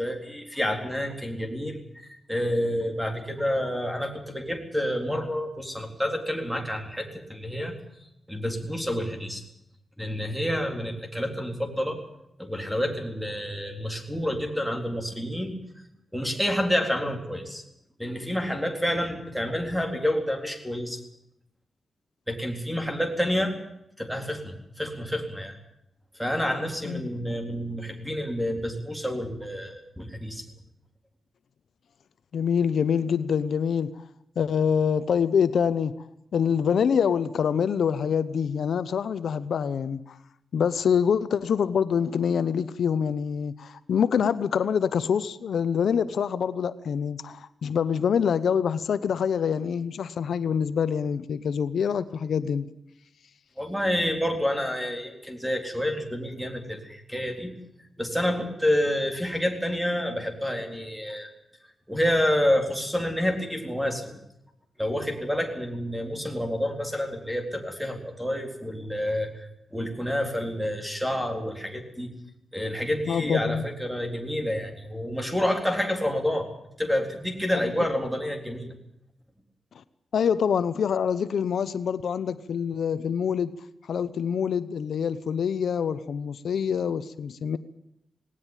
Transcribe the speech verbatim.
في عدنان كان جميل. آه، بعد كده انا كنت بجبت مره. بص انا كنت عايز اتكلم معاك عن حته اللي هي البسبوسه والهريسه، لان هي من الاكلات المفضله والحلويات ال- المشهوره جدا عند المصريين، ومش اي حد يعرف يعملهم كويس، لان في محلات فعلا بتعملها بجوده مش كويسه، لكن في محلات تانية بتبقى فخمه فخمه فخمه يعني. فانا عن نفسي من من محبين البسبوسه وال- والهريسه. جميل جميل جدا جميل. آه طيب ايه تاني؟ الفانيليا والكراميل والحاجات دي يعني انا بصراحة مش بحبها يعني، بس قلت اشوفك برضو يمكن ايه يعني ليك فيهم يعني. ممكن احب الكراميل ده كصوص، الفانيليا بصراحة برضو لا يعني مش ب- مش بميل لها قوي، بحسها كده حاجة يعني ايه مش احسن حاجة بالنسبة لي يعني ك- كزوج. ايه رأيك في الحاجات دي انت؟ والله برضو انا يمكن زيك شويه مش بميل جامد للحكايه دي، بس انا كنت في حاجات تانية بحبها يعني، وهي خصوصا ان هي بتيجي في مواسم. لو واخد بالك من موسم رمضان مثلا اللي هي بتبقى فيها القطايف وال والكنافه الشعر والحاجات دي. الحاجات اه دي على طبعا. فكره جميله يعني، ومشهوره اكتر حاجه في رمضان، بتبقى بتديك كده الاجواء الرمضانيه الجميله. ايوه طبعا. وفي على ذكر المواسم برضو عندك في ال- في المولد، حلاوة المولد اللي هي الفولية والحمصية والسمسمية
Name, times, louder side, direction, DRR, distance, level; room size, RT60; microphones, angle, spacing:
voice 1, 0.0-7.7 8.3-9.4 10.0-12.0 12.4-15.6 16.1-17.6 18.0-21.0 22.3-23.6 24.0-25.6 26.1-30.5 53.6-57.5 58.0-61.3 61.9-64.2 64.8-72.1 72.5-76.5 76.8-78.7, equal, ahead, 4 dB, 3.8 m, -28 dB
voice 2, 32.3-33.9 34.4-35.9 36.3-40.2 40.5-52.7 73.1-73.6 80.1-83.5 83.9-87.6, left 7 dB, 80° left, 13 dB, 0.9 m, -25 dB
18.5 x 18.5 x 9.0 m, 0.79 s
wide cardioid pair, 125°, 0 cm